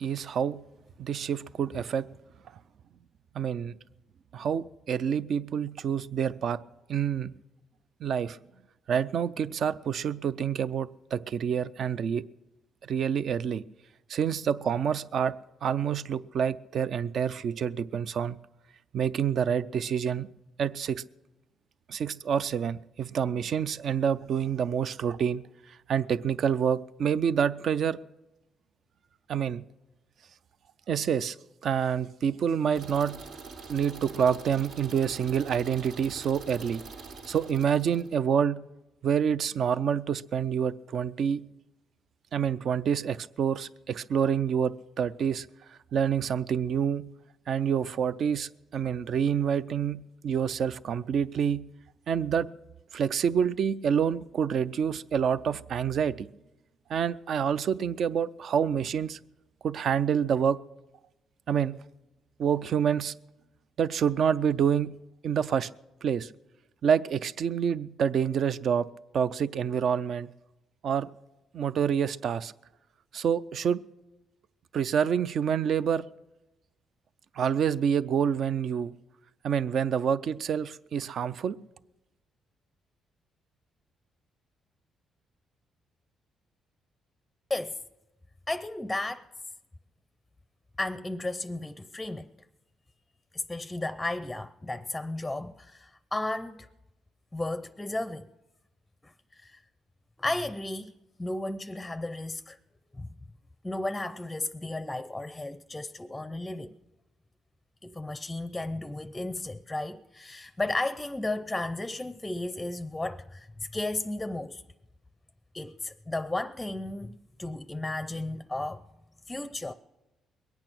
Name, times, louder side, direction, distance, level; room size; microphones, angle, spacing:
voice 1, 0.0-0.6 1.0-2.1 3.3-3.8 4.3-6.6 6.9-7.3 8.0-8.4 8.9-12.2 12.8-13.7 14.1-18.4 18.9-20.3 20.6-21.0 21.9-25.4 25.7-28.0 29.3-29.6 30.9-31.4 31.6-33.2 33.7-36.8 37.3-38.7 39.0-41.5 42.3-45.5 45.9-47.1 47.5-51.7 52.1-52.5 52.9-56.3 56.9-59.2 59.6-60.6 61.5-61.8 62.4-63.1 63.8-65.0 65.2-65.7 66.0-66.3 66.8-70.3 70.8-71.1 71.5-72.5 73.1-73.8 74.7-76.1 77.3-78.9 79.4-81.6, right 7 dB, 60° right, 0.4 m, -27 dB
sound 1, 32.7-38.1, right 4 dB, 80° right, 2.2 m, -44 dB
voice 2, 87.5-87.8 88.5-89.3 90.8-92.3 93.3-96.7 97.3-98.3 99.0-99.6 100.2-100.9 101.2-102.6 102.9-103.1 103.6-106.8 107.8-114.6 115.5-118.8 119.3-119.7, left 2 dB, 10° left, 0.5 m, -34 dB
21.5 x 8.8 x 6.1 m
cardioid pair, 90°, 0 cm